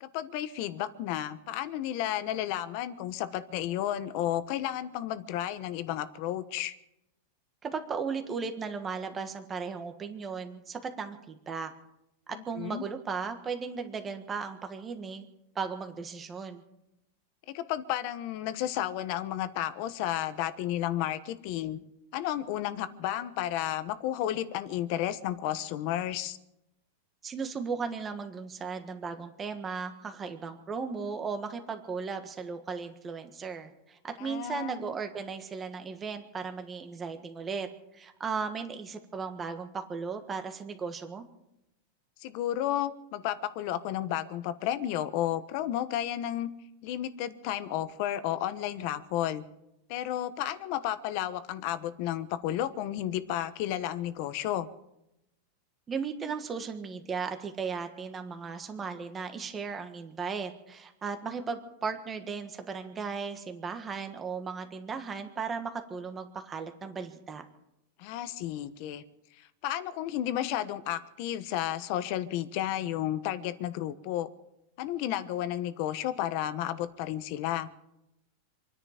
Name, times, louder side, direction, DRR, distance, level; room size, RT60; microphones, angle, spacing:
voice 1, 0.0-6.7 12.3-12.8 17.5-21.8 22.1-26.4 34.2-34.8 42.2-46.5 46.8-49.4 49.9-54.7 68.0-69.0 69.6-74.3 74.8-77.7, left 12 dB, 45° left, 13 dB, 1.1 m, -32 dB
voice 2, 7.6-11.7 12.3-15.3 15.5-16.6 27.2-37.7 37.9-41.2 55.9-67.4, right 5 dB, 15° right, 6 dB, 1.5 m, -36 dB
27.0 x 10.0 x 5.1 m, 0.85 s
supercardioid pair, 160°, 0 cm